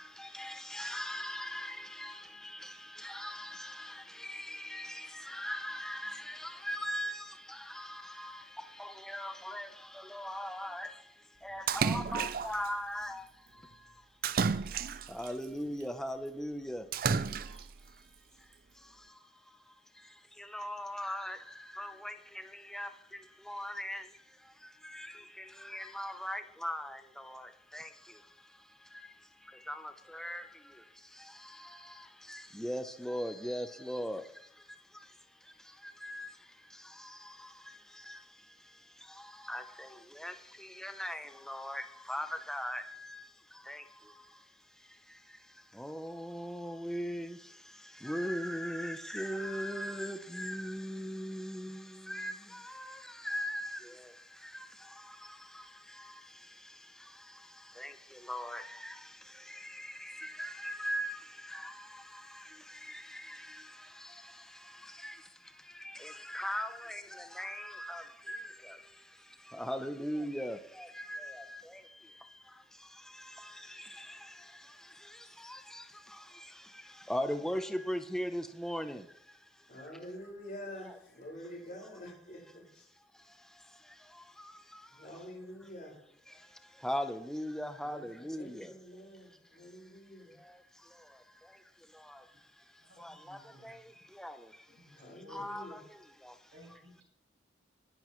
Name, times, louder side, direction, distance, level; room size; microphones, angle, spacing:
voice 1, 0.4-2.1 3.0-3.5 4.3-6.3 6.6-7.2 8.2-8.3 8.8-9.7 10.1-10.9 11.4-13.2 15.1-16.8 20.5-21.4 21.8-22.1 22.7-22.9 23.5-24.0 25.7-26.9 27.7-27.8 29.7-29.8 30.1-30.4 32.6-34.2 36.1-36.3 39.5-39.6 40.2-40.3 40.8-41.8 42.1-42.8 43.7-43.8 45.8-47.3 48.0-51.7 52.1-52.3 53.3-53.8 58.3-58.6 60.2-61.1 65.0-65.1 66.0-67.0 67.4-68.4 69.6-70.6 71.1-71.3 77.1-79.0 86.8-88.5 93.3-93.4 94.2-94.3 95.3-95.6, equal, 5° left, 0.7 m, -37 dB
Splash splatter, 11.7-12.7 14.2-15.3 16.9-17.7, right 5 dB, 50° right, 0.4 m, -31 dB
voice 2, 79.7-82.9 84.9-85.9 87.8-90.3 94.9-95.8, left 1 dB, 45° left, 5.5 m, -47 dB
voice 3, 92.8-93.7 94.8-95.5 96.5-97.0, left 2 dB, 70° right, 6.9 m, -55 dB
21.0 x 10.5 x 3.2 m
head